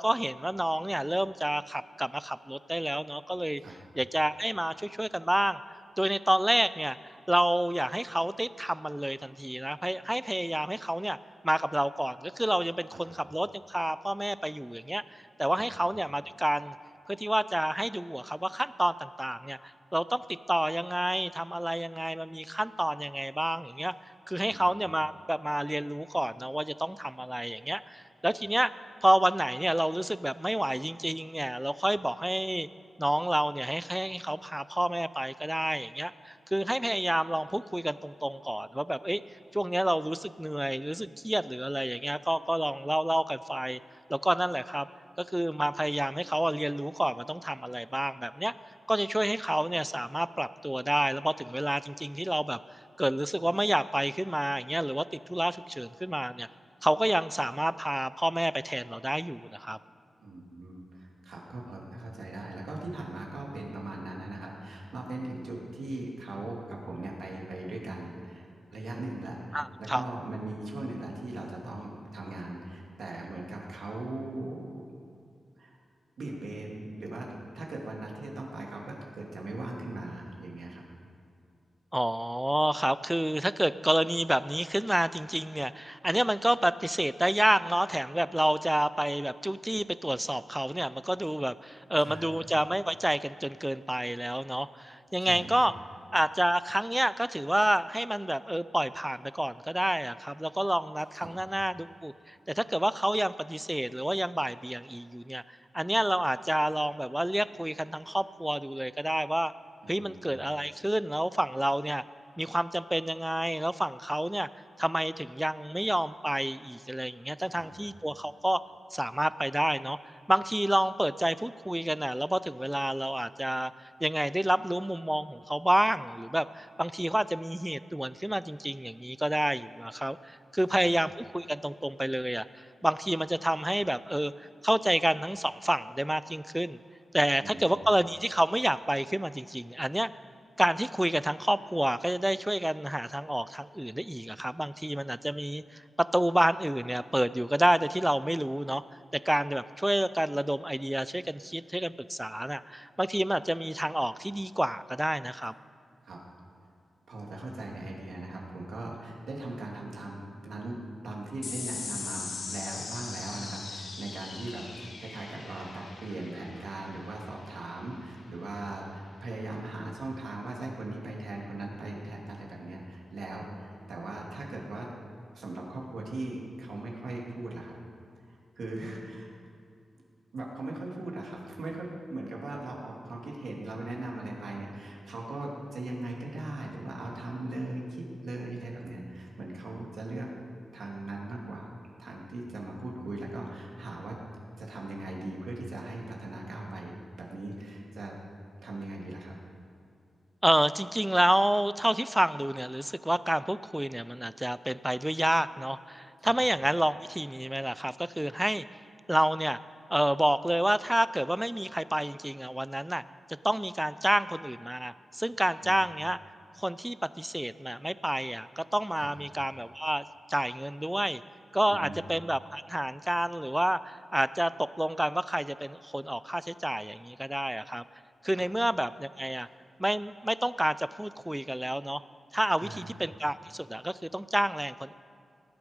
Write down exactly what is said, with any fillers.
ก็เห็นว่าน้องเนี่ยเริ่มจะขับกลับมาขับรถได้แล้วเนาะก็เลยอยากจะให้มาช่วยๆกันบ้างโดยในตอนแรกเนี่ยเราอยากให้เขาได้ทำมันเลยทันทีนะให้ให้พยายามให้เขาเนี่ยมากับเราก่อนก็คือเรายังเป็นคนขับรถยังพาพ่อแม่ไปอยู่อย่างเงี้ยแต่ว่าให้เขาเนี่ยมาด้วยกันเพื่อที่ว่าจะให้ดูอะครับว่าขั้นตอนต่างๆเนี่ยเราต้องติดต่อยังไงทำอะไรยังไงมันมีขั้นตอนยังไงบ้างอย่างเงี้ยคือให้เขาเนี่ยมาแบบมาเรียนรู้ก่อนเนาะว่าจะต้องทำอะไรอย่างเงี้ยแล้วทีเนี้ยพอวันไหนเนี่ยเรารู้สึกแบบไม่ไหวจริงๆเนี่ยเราค่อยบอกให้น้องเราเนี่ยให้ให้ให้เขาพาพ่อแม่ไปก็ได้อย่างเงี้ยคือให้พยายามลองพูดคุยกันตรงๆก่อนว่าแบบเฮ้ยช่วงเนี้ยเรารู้สึกเหนื่อยรู้สึกเครียดหรืออะไรอย่างเงี้ยก็ก็ลองเล่าๆกันไปแล้วก็นั่นแหละครับก็คือมาพยายามให้เขาอะเรียนรู้ก่อนว่าต้องทำอะไรบ้างแบบเนี้ยก็จะช่วยให้เขาเนี่ยสามารถปรับตัวได้แล้วพอถึงเวลาจริงๆที่เราแบบเกิดรู้สึกว่าไม่อยากไปขึ้นมาอย่างเงี้ยหรือว่าติดธุระฉุกเฉินขึ้นมาเนี่ยเขาก็ยังสามารถพาพ่อแม่ไปแทนเราได้อยู่นะครับอืมครับก็พอจะเข้าใจได้แล้วก็ที่ผ่านมาก็เป็นประมาณนั้นอะนะครับมาเป็นถึงจุดที่เขากับผมเนี่ยไปไปด้วยกันระยะหนึ่งแล้วอาแล้วก็ครับมันมีช่วงหนึ่งแล้วที่เราจะต้องทำงานแต่เหมือนกับเขาเบี่ยงเบนหรือว่าถ้าเกิดวันนั้นที่จะต้องไปเขาก็เกิดจะไม่ว่างขึ้นมาอย่างเงี้ยครับอ๋อครับคือถ้าเกิดกรณีแบบนี้ขึ้นมาจริงๆเนี่ยอันเนี้ยมันก็ปฏิเสธได้ยากเนาะแถมแบบเราจะไปแบบจู้จี้ไปตรวจสอบเขาเนี่ยมันก็ดูแบบเอ่อมันดูใช่จะไม่ไว้ใจกันจนเกินไปแล้วเนาะยังไงใช่ก็อาจจะครั้งเนี้ยก็ถือว่าให้มันแบบเออปล่อยผ่านไปก่อนก็ได้อะครับแล้วก็ลองนัดครั้งครับหน้าๆดูแต่ถ้าเกิดว่าเขายังปฏิเสธหรือว่ายังบ่ายเบี่ยงอีกอยู่เนี่ยอันเนี้ยเราอาจจะลองแบบว่าเรียกคุยกันทั้งครอบครัวดูเลยก็ได้ว่า เฮ้ยมันเกิดอะไรขึ้นแล้วฝั่งเราเนี่ยมีความจำเป็นยังไงแล้วฝั่งเขาเนี่ยทำไมถึงยังไม่ยอมไปอีกอะไรอย่างเงี้ยทั้งๆที่ตัวเขาก็สามารถไปได้เนาะบางทีลองเปิดใจพูดคุยกันน่ะแล้วพอถึงเวลาเราอาจจะยังไงได้รับรู้มุมมองของเขาบ้างหรือแบบบางทีเขาอาจจะมีเหตุด่วนขึ้นมาจริงๆอย่างงี้ก็ได้อยู่นะครับคือพยายามพูดคุยกันตรงๆไปเลยอะบางทีมันจะทำให้แบบเออเข้าใจกันทั้งสองฝั่งได้มากยิ่งขึ้น แต่อืถ้าเกิดว่ากรณีมที่เขาไม่อยากไปขึ้นมาจริงๆอันเนี้ยการที่คุยกันทั้งครอบครัวก็จะได้ช่วยกันหาทางออกทางอื่นได้อีกอะครับบางทีมันอาจจะมีประตูบานอื่นเนี่ยเปิดอยู่ก็ได้โดยที่เราไม่รู้เนาะแต่การแบบช่วยกันระดมไอเดียช่วยกันคิดช่วยกันปรึกษาน่ะบางทีมันอาจจะมีทางออกที่ดีกว่าก็ได้นะครับครับ พอจะเข้าใจในไอเดียนะครับผมก็ได้ทำการทำตามนั้นตามที่ได้แนะนำมาแล้วบ้างแล้วนะครับในการที่แบบคล้ายๆกับเราปรับเปลี่ยนแผนการหรือว่าสอบถามหรือว่าพยายามหาช่องทางว่าจะให้คนนี้ไปแทนคนนั้นไปแทนอะไรแบบเนี้ยแล้วแต่ว่าถ้าเกิดว่าสำหรับครอบครัวที่เขาไม่ค่อยพูดล่ะครับคือแบบเขาไม่ค่อยพูดอะครับไม่ค่อยเหมือนกับว่าเราออกความคิดเห็นเราแนะนำอะไรไปเนี่ย เขาก็จะยังไงก็ได้หรือว่าเอาทำเลยคิดเลยอะไรแบบเนี้ยเหมือนเขาจะเลือกทางนั้นมากกว่าทางที่จะมาพูดคุยแล้วก็หาว่าจะทำยังไงดีเพื่อที่จะให้พัฒนาก้าวไปแบบนี้จะทำยังไงดีล่ะครับเอ่อจริงๆแล้วเท่าที่ฟังดูเนี่ยรู้สึกว่าการพูดคุยเนี่ยมันอาจจะเป็นไปด้วยยากเนาะถ้าไม่อย่างงั้นลองวิธีนี้ไหมล่ะครับก็คือให้เราเนี่ยเอ่อบอกเลยว่าถ้าเกิดว่าไม่มีใครไปจริงๆอะวันนั้นน่ะจะต้องมีการจ้างคนอื่นมาซึ่งการอืจ้างเนี้ยมคนที่ปฏิเสธน่ะไม่ไปอะก็ต้องมามีครับการแบบว่าจ่ายเงินด้วยก็อือาจจะเป็นมแบบหารๆกันหรือว่าอาจจะตกลงกันว่าใครจะเป็นคนออกค่าใช้จ่ายอย่างงี้ก็ได้อะครับคือในเมื่อแบบยังไงอะ ไม่ไม่ต้องการจะพูดคุยกันแล้วเนาะถ้าเอาวิอาธีที่เป็นกลางที่สุดอะก็คือต้องจ้างแรงคน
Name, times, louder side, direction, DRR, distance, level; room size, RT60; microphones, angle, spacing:
voice 1, 0.0-3.6 4.0-5.6 6.0-7.0 7.3-11.2 11.4-16.8 17.1-19.6 19.9-20.2 20.5-23.9 24.3-28.7 29.0-32.7 33.0-39.2 39.5-43.8 44.1-44.9 45.3-48.5 48.9-52.6 53.0-56.5 56.8-59.8 69.5-70.0 81.9-95.7 96.1-105.4 105.7-109.5 109.9-112.0 112.4-114.5 114.8-118.6 118.9-120.0 120.3-123.7 124.0-134.3 134.6-136.8 137.1-140.1 140.6-148.8 149.1-155.5 200.4-208.7 209.1-209.6 209.9-213.0 213.4-216.2 216.6-221.2 221.5-227.8 228.2-229.5 229.8-232.0 232.3-234.9, right 1 dB, 10° right, 16 dB, 0.4 m, -29 dB
voice 2, 60.2-74.9 75.6-75.8 76.2-77.3 77.5-80.8 92.0-92.3 95.3-95.6 109.9-110.1 117.5-117.7 130.7-130.8 137.4-137.7 156.0-156.2 157.1-174.9 175.3-177.7 178.3-179.3 180.3-190.3 190.7-191.7 192.0-194.2 194.6-198.1 198.6-199.3 206.2-206.3 215.6-215.8 219.0-219.1 221.7-221.9 232.6-232.8, right 2 dB, 85° right, -1 dB, 2.4 m, -39 dB
sound 1, 161.4-168.2, left 4 dB, 70° left, 1.1 m, -41 dB
19.0 x 8.3 x 5.2 m, 2.4 s
cardioid pair, 65°, 0 cm